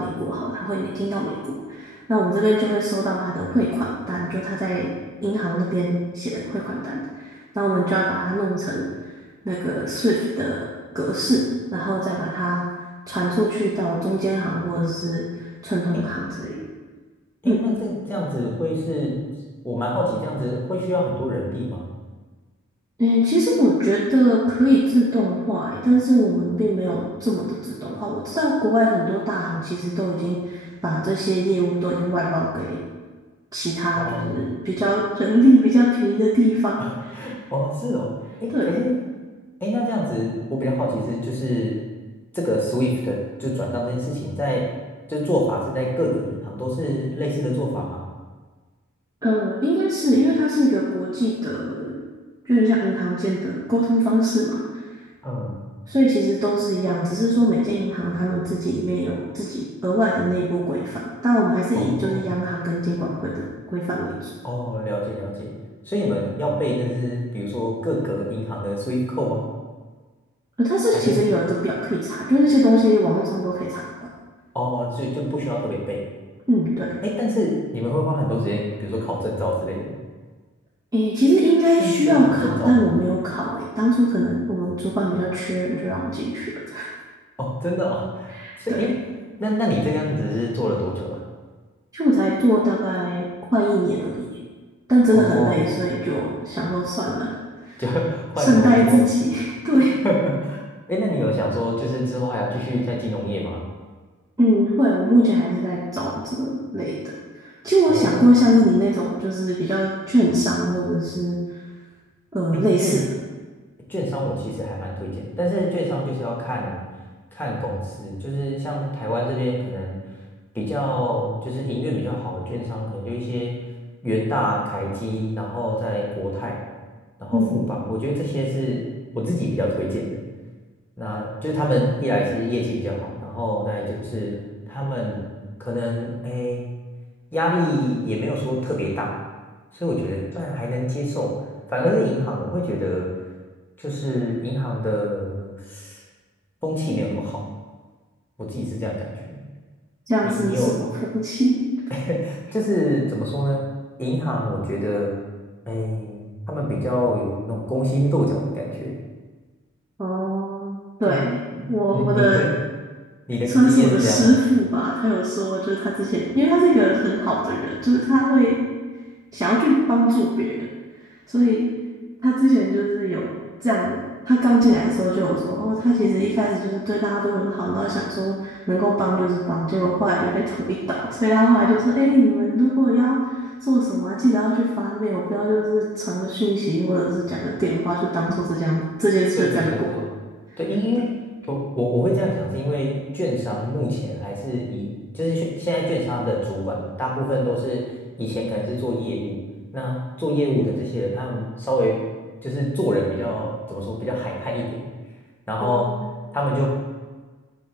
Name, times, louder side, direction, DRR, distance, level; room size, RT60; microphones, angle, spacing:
voice 1, 0.0-4.9 5.2-7.0 7.5-8.9 9.4-10.6 10.9-12.6 13.1-15.2 15.6-16.6 17.4-17.6 23.0-32.8 33.5-37.3 38.5-38.7 49.2-51.9 52.4-54.6 55.9-63.4 63.7-64.3 70.6-73.8 76.5-76.9 80.9-86.9 88.3-88.8 91.9-93.3 93.5-94.3 94.9-97.3 97.7-97.8 98.5-99.9 104.4-107.0 107.4-111.4 112.3-113.1 127.3-127.7 150.1-150.9 151.1-151.6 160.0-161.4 161.7-162.4 163.5-168.6 169.3-170.7 171.3-171.6 172.2-173.3 173.6-190.0 205.6-206.1, equal, 15° right, -6 dB, 0.7 m, -21 dB
voice 2, 17.4-19.2 19.6-21.9 33.9-34.4 36.8-36.9 37.1-38.1 38.4-39.0 39.6-41.8 42.3-44.7 45.1-48.0 55.2-55.6 61.7-62.3 64.4-65.5 65.9-69.4 70.9-71.2 74.5-76.0 77.0-79.9 81.8-82.8 87.4-88.9 89.4-91.2 95.1-95.9 97.8-99.0 100.0-100.6 100.9-103.6 107.9-108.2 112.5-113.0 113.9-116.8 117.3-120.0 120.5-123.6 124.0-126.6 127.2-128.9 129.1-130.2 131.0-134.3 134.7-135.3 135.6-136.6 137.3-139.1 139.7-141.3 141.7-143.1 143.8-146.0 146.6-147.4 148.4-149.4 150.2-150.8 151.9-153.6 154.0-155.2 155.7-158.9 161.1-161.2 161.6-162.5 163.3-164.3 189.4-190.0 190.6-191.2 191.5-197.9 198.2-199.4 199.7-202.0 202.4-204.9 205.5-206.0 206.3-206.7, equal, 10° left, -3 dB, 1.1 m, -25 dB
5.3 x 3.5 x 5.5 m, 1.3 s
head